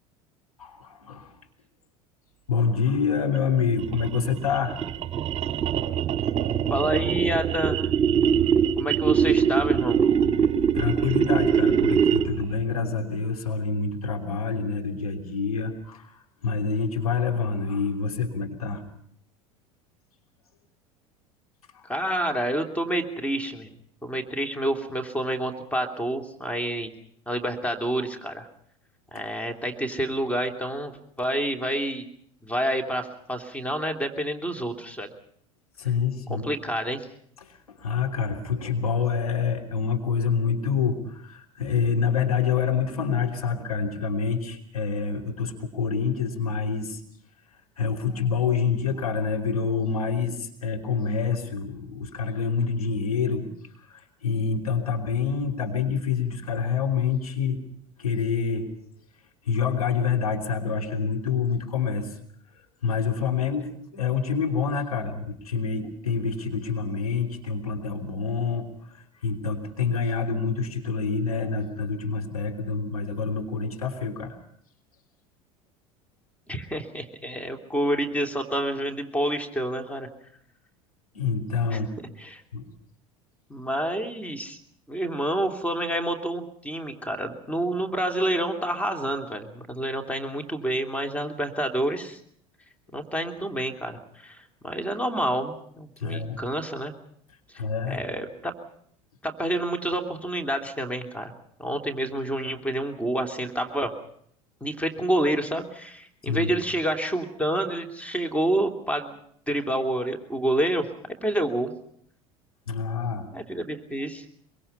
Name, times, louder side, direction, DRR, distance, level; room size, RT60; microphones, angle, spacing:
voice 1, 0.6-1.4 2.5-4.8 5.7-5.9 10.7-18.8 21.7-21.9 29.1-29.3 35.8-36.5 37.4-47.0 47.8-53.5 53.9-57.6 58.0-58.7 59.4-62.2 62.8-74.4 81.1-81.9 82.5-82.7 96.0-96.4 97.5-98.0 106.3-106.5 112.7-113.3, left 6 dB, 85° left, 1 dB, 3.2 m, -27 dB
sound 1, 3.8-12.5, right 7 dB, 35° right, 2.0 m, -23 dB
voice 2, 6.7-7.9 8.8-10.0 21.8-23.7 24.0-26.9 27.3-28.5 29.1-30.9 31.2-32.1 32.4-35.1 36.4-37.1 76.5-80.1 81.7-81.8 82.2-82.4 83.5-84.6 84.9-92.2 92.9-96.9 97.9-98.5 99.2-101.3 101.6-103.9 104.6-109.2 109.5-110.9 111.2-111.7 113.3-114.2, right 1 dB, 5° left, 5 dB, 2.9 m, -28 dB
24.0 x 23.5 x 5.7 m, 0.66 s
figure-of-eight pair, 75°, 18 cm